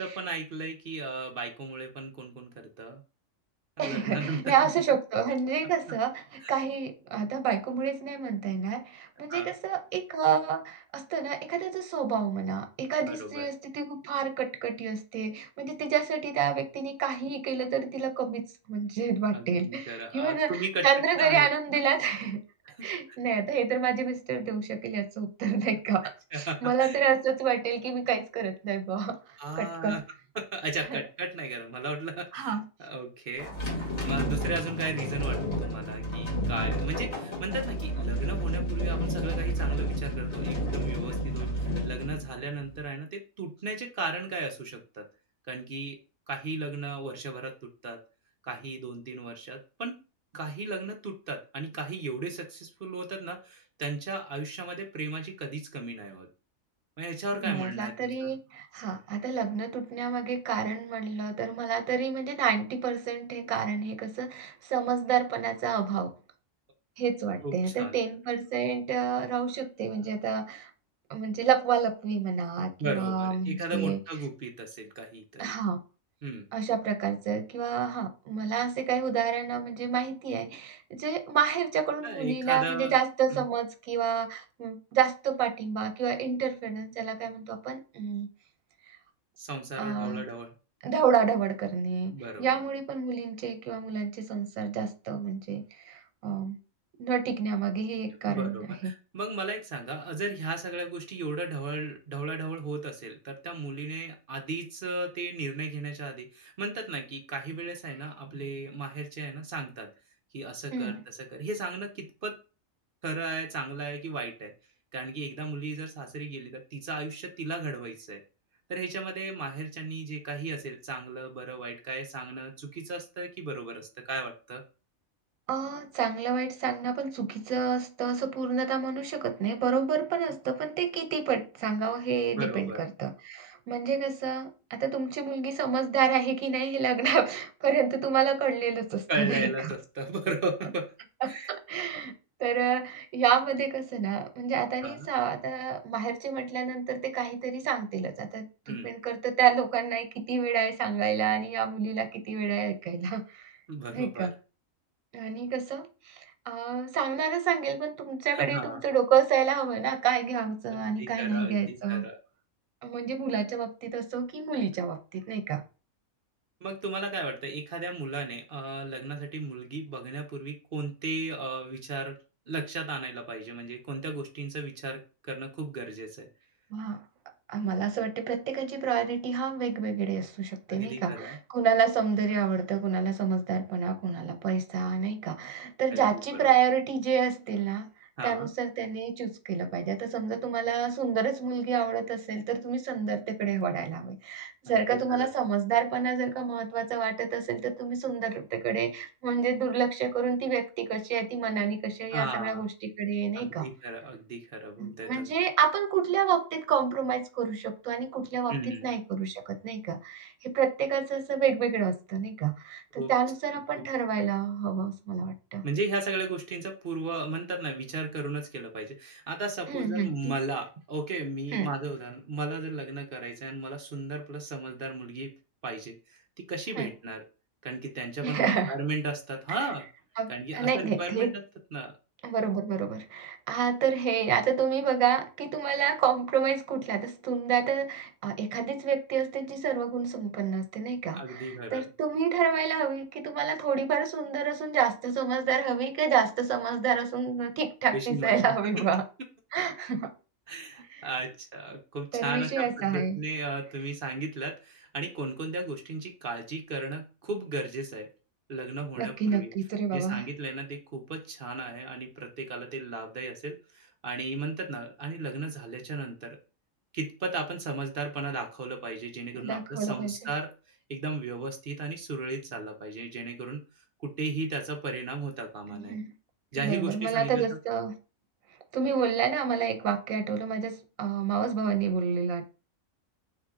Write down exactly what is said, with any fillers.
असं पण ऐकलंय, की अ, बायकोमुळे पण कोण-कोण करतं लग्नानंतर. नाही असू शकतं. म्हणजे कसं काही आता बायकोमुळेच नाही म्हणता येणार. म्हणजे हां, कसं एक अ, असतं ना एखाद्याचा स्वभाव म्हणा, एखादी स्त्री बरोबर. असते ती खूप फार कटकटी असते. म्हणजे तिच्यासाठी त्या व्यक्तीने काहीही केलं तरी तिला कमीच म्हणजे वाटेल. अगदी खरं. अ, इव्हन तुम्ही चंद्र कटकट जरी आहात आणून का? दिला तर नाही आता हे तर माझे मिस्टर देऊ शकेल याचं उत्तर नाही का. अच्छा. मला तर असंच वाटेल, की मी काहीच करत नाही बा कटकट. हां. अच्छा कटकट नाही करत. मला वाटलं हां. ओके. मग दुसरे अजून काय रिझन वाटतं तुम्हाला, की काय म्हणजे म्हणतात ना, की लग्न होण्यापूर्वी आपण सगळं काही चांगला विचार करतो, एकदम व्यवस्थित होईल. लग्न झाल्यानंतर आहे ना, ते तुटण्याचे कारण काय असू शकतात? कारण की काही लग्न वर्षभरात तुटतात, काही दोन तीन वर्षात. पण काही लग्न तुटतात आणि काही एवढे सक्सेसफुल होतात ना, त्यांच्या आयुष्यामध्ये प्रेमाची कधीच कमी नाही होत. मग ह्याच्यावर काय म्हणणं मला आहे तुमचं? तरी हां, आता लग्न तुटण्यामागे कारण म्हणलं तर मला तरी म्हणजे नव्वद टक्के हे कारण हे कसं समजदारपणाचा अभाव हेच खूप वाटते. तर छान. दहा टक्के अ, राहू शकते म्हणजे आता म्हणजे लपवा-लपवी म्हणा किंवा बरोबर. एखादा म्हणजे मोठा गुपित असेल काहीतरी. हां. हं. अशा प्रकारचं किंवा हां, मला असे काही उदाहरणं म्हणजे माहिती आहे, जे माहेरच्याकडून हां, मुलीला म्हणजे एखादं जास्त हं, समज किंवा अ, जास्त पाठिंबा किंवा इंटरफेरन्स ज्याला काय म्हणतो आपण अं, अ, संसारात ढवळाढवळ. ढवळाढवळ करणे. बरोबर. यामुळे पण मुलींचे किंवा मुलांचे संसार जास्त म्हणजे अ, न टिकण्यामागे हे एक कारण बरोबर. आहे. मग मला एक सांगा, अ, जर ह्या सगळ्या गोष्टी एवढ्या ढवळ ढवळाढवळ होत असेल, तर त्या मुलीने आधीच अ, ते निर्णय घेण्याच्या आधी म्हणतात ना, की काही वेळेस आहे ना, आपले माहेरचे आहे ना, सांगतात, की असं कर, हं. तसं कर. हे सांगणं कितपत खरं आहे, चांगलं आहे, की वाईट आहे? कारण की एकदा मुलगी जर सासरी गेली, तर तिचं आयुष्य तिला घडवायचं आहे. तर ह्याच्यामध्ये माहेरच्यांनी जे काही असेल चांगलं, बरं, वाईट काय सांगणं चुकीचं असतं, की बरोबर असतं? काय वाटतं? अ, चांगलं-वाईट सांगणं पण चुकीचं असतं असं पूर्णतः म्हणू शकत नाही. बरोबर पण असतं, पण ते किती पट सांगावं हे डिपेंड बरोबर. करतं. म्हणजे कसं, आता तुमची मुलगी समजदार आहे की नाही हे लग्नापर्यंत तुम्हाला कळलेलंच असतं नाही कळलेलंच का? असतं. बरोबर. तर अ, यामध्ये कसं ना, म्हणजे आता आणि हां. सा आता माहेरचे म्हटल्यानंतर ते काहीतरी सांगतीलच. आता हं. डिपेंड करतं त्या लोकांना किती वेळ आहे सांगायला आणि या मुलीला किती वेळ आहे ऐकायला, नाही का? बरोबर. आणि कसं अ, सांगणारा सांगेल, पण तुमच्याकडे हां. तुमचं डोकं असायला हवं ना, काय घ्यायचं आणि अगदी काय खरं, नाही अगदी घ्यायचं. खरं. म्हणजे मुलाच्या बाबतीत असो की मुलीच्या बाबतीत, नाही का? मग तुम्हाला काय वाटतं एखाद्या मुलाने अ, लग्नासाठी मुलगी बघण्यापूर्वी कोणते अ, विचार लक्षात आणायला पाहिजे? म्हणजे कोणत्या गोष्टींचा विचार करणं खूप गरजेचं आहे? हां. अ, मला असं वाटतं प्रत्येकाची प्रायोरिटी हा वेगवेगळी असू शकते, नाही अगदी का? खरं. कुणाला सौंदर्य आवडतं, कुणाला समजदारपणा, कुणाला पैसा, नाही का? तर अगदी ज्याची बरोबर. प्रायोरिटी जे असतील ना, हां. त्यानुसार त्याने चूज केलं पाहिजे. आता समजा तुम्हाला सुंदरच मुलगी आवडत असेल, तर तुम्ही सुंदरतेकडे वळायला हवे. जर का अगदी तुम्हाला खरं. समजदारपणा जर का महत्त्वाचा वाटत असेल, तर तुम्ही सुंदरतेकडे म्हणजे दुर्लक्ष करून ती व्यक्ती कशी आहे, ती मनाने कशी आहे, या सगळ्या हां. गोष्टीकडे नाही का? अगदी खरं, अगदी खरं बोलताय तुम्ही. म्हणजे आपण कुठल्या बाबतीत कॉम्प्रोमाईज करू शकतो आणि कुठल्या बाबतीत हं. नाही करू शकत, नाही का? हे प्रत्येकाचं असं वेगवेगळं असतं, नाही का? तर खूप त्यानुसार छान, आपण खूप छान. ठरवायला हवं असं मला वाटतं. म्हणजे ह्या सगळ्या गोष्टींचा पूर्व म्हणतात ना विचार करूनच केलं पाहिजे. आता सपोज हं, जर हं. मला ओके, मी हं, माझं उदाहरण मला जर लग्न करायचं आहे आणि मला सुंदर प्लस समजदार मुलगी पाहिजे. ती कशी हं. भेटणार? कारण की त्यांच्या पण रिक्वायरमेंट असतात हां, अ, कारण की नाही, असं नाही. ते रिक्वायरमेंट असतात ना. बरोबर, बरोबर. हां, तर हे आता तुम्ही बघा, की तुम्हाला कॉम्प्रोमाईज कुठला आता समजा आता अ, एखादीच व्यक्ती असते जी सर्व गुण संपन्न असते, नाही का? अगदी तर खरं. तुम्ही ठरवायला हवी, की तुम्हाला थोडीफार सुंदर असून जास्त समजदार हवी, की जास्त समजदार असून ठीक-ठाक थोडीशी दिसायला हवी मजेदार. बा? अच्छा. खूप तर छान विषय अशा असा आहे. पद्धतीने अ, तुम्ही सांगितलंत आणि कोणकोणत्या गोष्टींची काळजी करणं खूप गरजेचं आहे, लग्न नक्की, होण्यापूर्वी. नक्कीच. अरे जे बाबा! सांगितलंय ना, ते खूपच छान आहे आणि प्रत्येकाला ते लाभदायी असेल आणि म्हणतात ना आणि लग्न झाल्याच्या नंतर कितपत आपण समजदारपणा दाखवलं पाहिजे, जेणेकरून आपला दाखवलं पाहिजे. संसार एकदम व्यवस्थित आणि सुरळीत चालला पाहिजे, जेणेकरून कुठेही त्याचा परिणाम होता कामा नये. हं. ज्याही बरोबर. गोष्टी मला आता सांगितल्या त्या जसं तुम्ही बोलला ना, मला एक वाक्य आठवलं माझ्याच अ, मावस भावांनी बोललेलं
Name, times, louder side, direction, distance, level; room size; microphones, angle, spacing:
voice 1, 0.0-3.0 3.8-4.7 5.9-6.0 6.4-6.5 9.3-9.5 13.1-13.5 19.3-20.9 21.2-21.8 22.8-22.9 26.3-27.0 29.4-30.0 30.5-45.1 45.5-46.0 46.3-48.0 48.4-49.9 50.3-56.3 57.0-58.3 67.4-68.0 72.8-75.6 76.2-76.5 82.0-83.0 83.3-83.4 89.4-90.5 92.1-92.5 98.2-109.9 110.3-112.4 113.0-114.5 114.9-118.2 118.7-124.6 132.4-132.8 139.1-140.9 141.2-141.5 144.8-145.1 148.7-148.9 153.7-154.3 158.3-158.8 160.7-162.2 166.6-172.2 172.5-175.0 175.3-176.3 180.7-181.4 185.9-186.5 188.2-188.5 194.9-195.3 202.1-202.6 203.4-205.3 208.5-208.9 213.0-213.1 213.7-213.8 215.6-225.3 225.6-227.2 227.6-229.9 230.3-231.4 231.7-231.9 241.1-241.9 247.9-248.5 250.5-258.1 258.5-259.5 259.9-266.4 266.9-273.6 274.0-276.0 276.5-277.6, right 3 dB, 50° right, 0.8 m, -35 dB
voice 2, 3.8-22.4 22.8-30.0 30.9-31.0 32.3-32.6 34.1-34.4 57.4-66.1 67.0-70.7 71.1-74.0 75.4-75.8 76.5-88.3 89.8-90.2 90.8-92.1 92.4-96.6 97.0-98.9 110.7-111.0 125.5-139.5 141.2-142.1 142.4-153.6 153.9-154.3 155.1-162.1 162.8-165.6 176.7-177.0 177.5-187.9 188.2-202.7 203.0-203.7 204.8-215.6 219.7-220.3 221.5-221.7 226.8-226.9 228.2-228.8 230.2-231.3 232.2-249.0 249.5-250.1 250.9-251.1 252.1-253.2 259.0-260.2 269.3-270.1 275.7-276.1 276.5-277.9 278.7-282.4, right 7 dB, 80° right, 1.0 m, -29 dB
sound 1, 33.4-42.8, equal, 55° left, 1.8 m, -31 dB
3.8 x 3.2 x 3.5 m
omnidirectional pair, 1.4 m